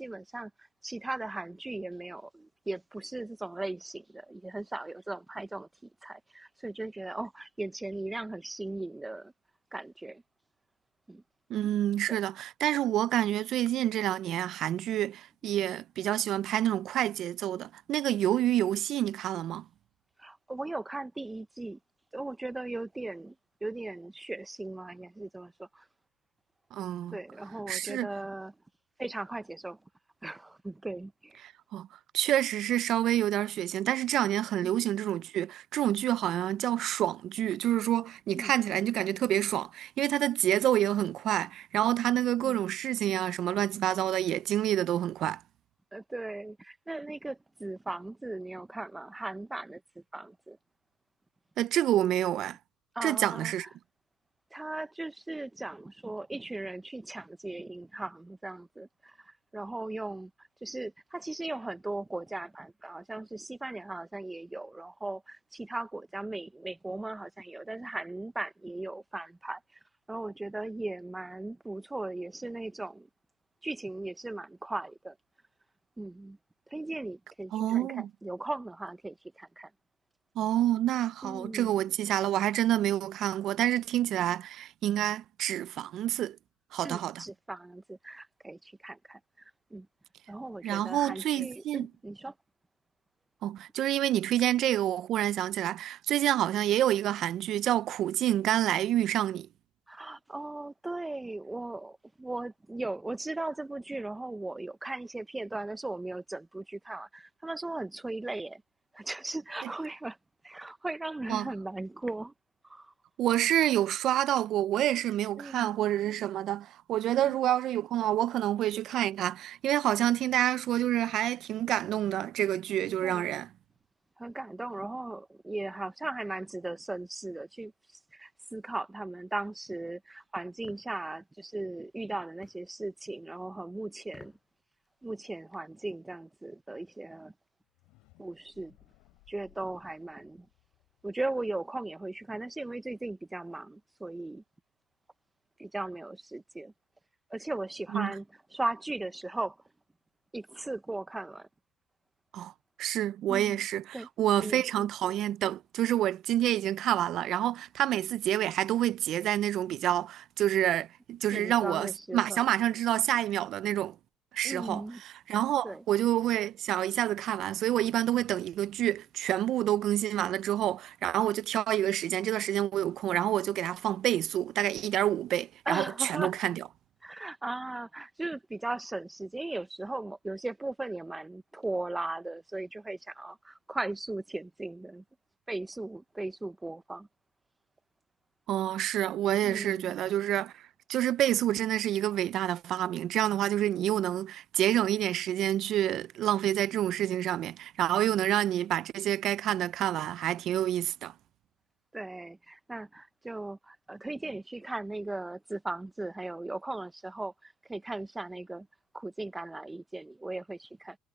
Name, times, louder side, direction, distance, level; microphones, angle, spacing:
voice 1, 0.0-5.7 6.0-9.3 9.7-10.2 11.1-11.2 12.1-12.2 20.2-21.8 22.1-23.3 23.6-25.9 27.1-28.5 29.0-29.8 30.2-31.4 34.6-34.7 38.3-38.5 42.4-42.6 45.9-49.8 50.1-50.6 52.9-53.7 54.5-69.6 70.1-73.1 73.6-75.1 76.0-76.4 76.7-79.7 81.2-81.8 86.8-89.9 90.3-92.3 99.9-108.6 108.9-110.2 110.4-112.3 112.6-112.9 115.4-115.7 117.2-117.3 123.0-123.2 124.2-127.7 128.1-134.3 135.0-137.3 138.2-138.8 139.3-140.5 141.0-144.4 145.6-146.7 147.3-148.3 148.5-149.6 150.3-151.5 153.3-153.6 153.9-154.1 154.4-154.9 161.3-162.4 164.4-165.0 165.6-165.8 175.7-176.3 177.0-185.0 185.5-187.1 189.4-190.0 201.9-208.7 208.9-211.0, right 2 dB, 10° right, 0.9 m, -38 dB
voice 2, 11.5-19.6 26.7-27.2 27.7-28.1 31.7-31.9 32.1-45.4 51.6-52.6 53.0-53.7 77.5-78.1 80.4-86.4 86.7-87.2 90.6-91.9 93.4-99.5 109.6-109.7 111.3-111.5 113.2-123.5 147.9-148.1 152.3-152.5 152.8-163.9 164.3-164.8 165.3-176.6 188.5-190.5 190.9-201.1, right 12 dB, 60° right, 0.6 m, -28 dB
sound 1, 130.6-130.9 132.4-132.6 134.0-134.5 134.9-135.0, left 4 dB, 20° left, 7.8 m, -52 dB
titleflight-bubbling-liquid-splatter, 137.6-143.5, left 24 dB, 90° left, 5.4 m, -66 dB
cardioid pair, 110°, 0 cm